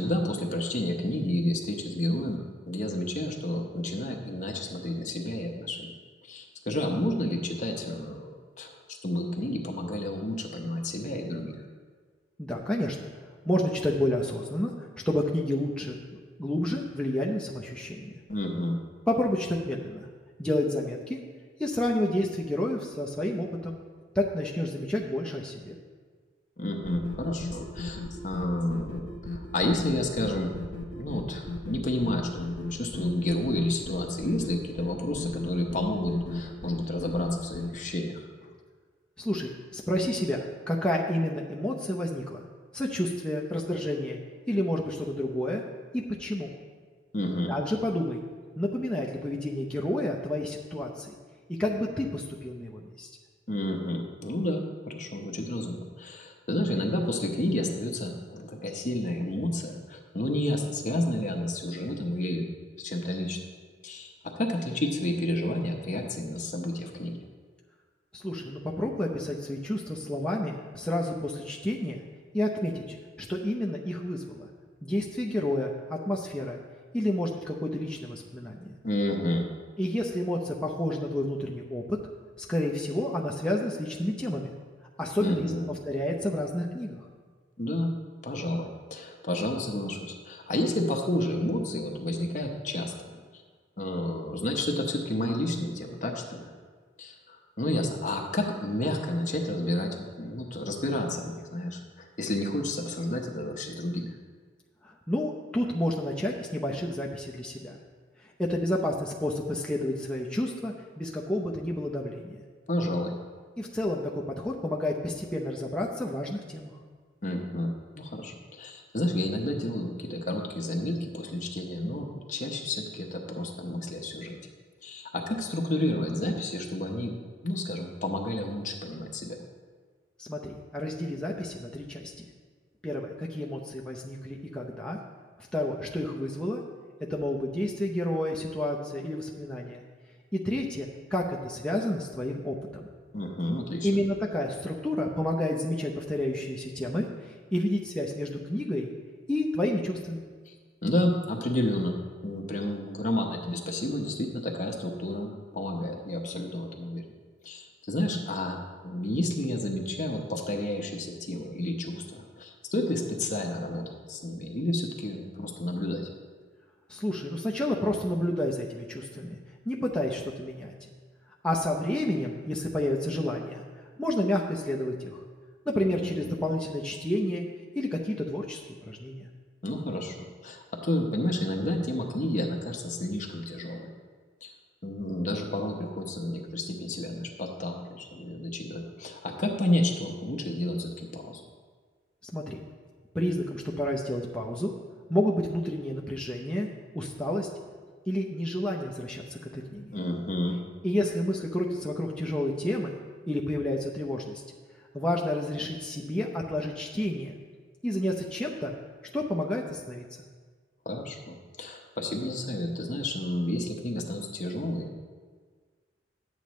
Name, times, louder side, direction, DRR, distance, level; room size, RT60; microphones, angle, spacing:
voice 1, 0.0-2.4 2.7-5.9 6.2-8.7 9.0-11.6 18.3-18.8 26.6-30.6 30.9-32.4 32.7-38.5 47.1-47.5 53.5-62.5 62.8-63.4 63.8-67.1 78.8-79.5 85.2-85.8 87.6-87.9 88.2-93.2 93.8-96.6 97.0-99.9 100.2-104.2 112.7-113.2 117.2-124.4 124.8-129.4 143.1-143.9 150.5-150.6 150.8-152.0 152.2-157.0 157.4-166.1 175.9-176.4 179.6-183.9 184.4-184.5 184.8-191.4 199.9-200.6 210.9-215.1, left 1 dB, 40° left, 2 dB, 1.0 m, -31 dB
voice 2, 12.4-13.0 13.4-14.7 15.1-18.1 19.1-20.1 20.4-21.2 21.6-23.8 24.1-25.8 39.2-42.4 42.7-44.2 44.5-45.6 45.9-46.5 47.5-48.2 48.6-51.1 51.5-53.1 68.1-72.0 72.3-74.5 74.8-76.6 76.9-78.7 79.8-82.0 82.4-84.5 85.0-85.5 85.9-87.1 104.8-107.8 108.4-112.4 113.6-116.7 130.2-132.2 132.8-135.0 135.5-136.6 137.0-139.8 140.3-142.9 143.8-148.9 149.3-150.2 166.9-169.4 169.7-170.7 171.4-173.6 174.0-175.2 175.7-177.5 177.8-178.6 178.9-179.3 192.2-192.6 193.1-194.7 195.1-196.7 196.9-197.5 198.1-200.0 200.8-202.9 203.3-204.4 204.9-207.3 207.8-208.8 209.1-210.0, left 1 dB, 5° left, -3 dB, 0.7 m, -30 dB
sound 1, 26.8-37.7, left 2 dB, 90° left, 0.9 m, -36 dB
11.0 x 8.6 x 3.2 m, 1.5 s
head